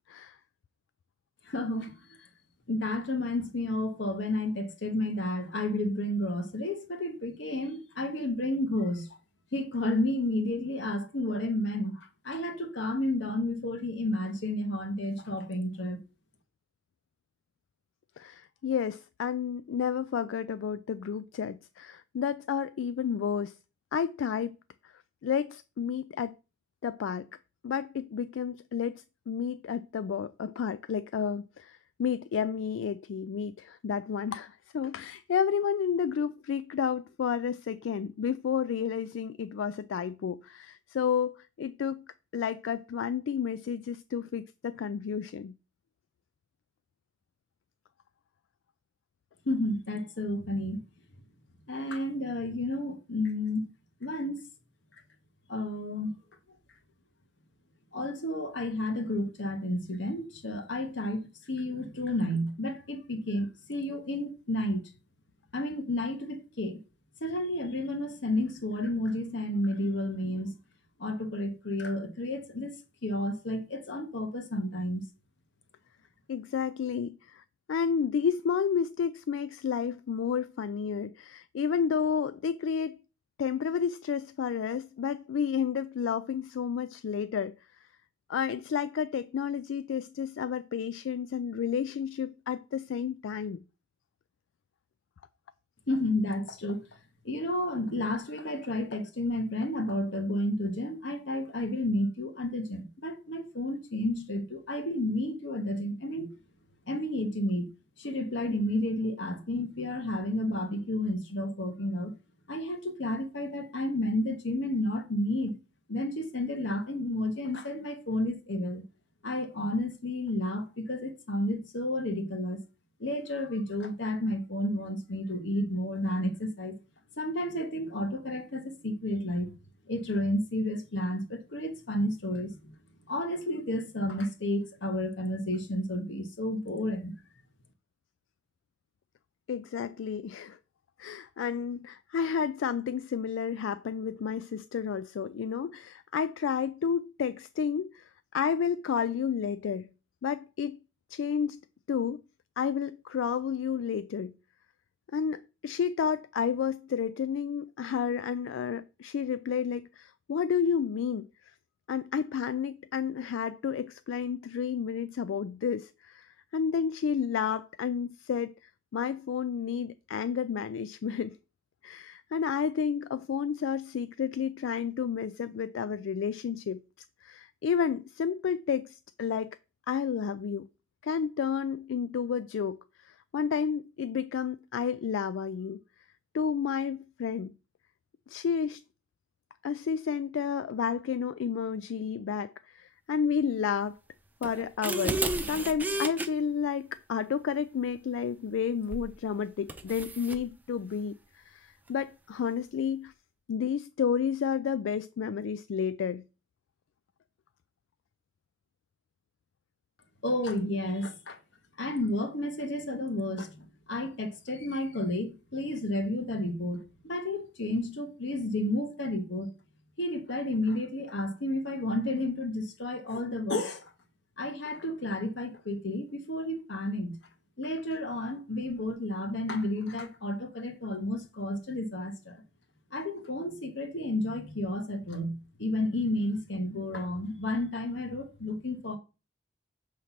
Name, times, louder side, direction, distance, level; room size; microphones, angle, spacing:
voice 1, 1.5-2.2 2.7-9.1 9.5-16.0 49.5-50.8 51.7-53.7 54.0-54.4 55.5-56.2 57.9-64.8 65.5-66.8 67.2-70.5 71.0-75.1 95.9-96.9 97.2-106.3 106.9-107.7 108.0-112.1 112.5-115.6 115.9-118.8 119.2-122.6 123.0-126.8 127.2-129.5 129.9-132.7 133.1-137.2 210.2-211.4 211.8-219.5 220.0-223.9 224.4-227.2 227.6-232.4 232.9-239.0, left 1 dB, 70° left, 1.1 m, -31 dB
voice 2, 18.2-23.5 23.9-24.6 25.2-26.4 26.8-27.3 27.6-42.1 42.3-45.5 76.3-77.4 77.7-83.0 83.4-87.5 88.3-93.6 139.5-140.6 141.0-149.9 150.2-150.8 151.1-151.6 151.9-152.2 152.6-154.3 155.1-161.3 161.9-171.4 171.8-176.8 177.2-179.6 179.9-180.7 181.0-185.8 186.3-187.5 188.3-188.8 189.6-194.0 194.4-203.1 203.5-206.2, left 7 dB, 85° left, 0.3 m, -31 dB
sound 1, 194.4-196.3 198.9-199.1 199.7-200.4, right 2 dB, 10° right, 0.5 m, -32 dB
6.9 x 3.2 x 5.7 m
head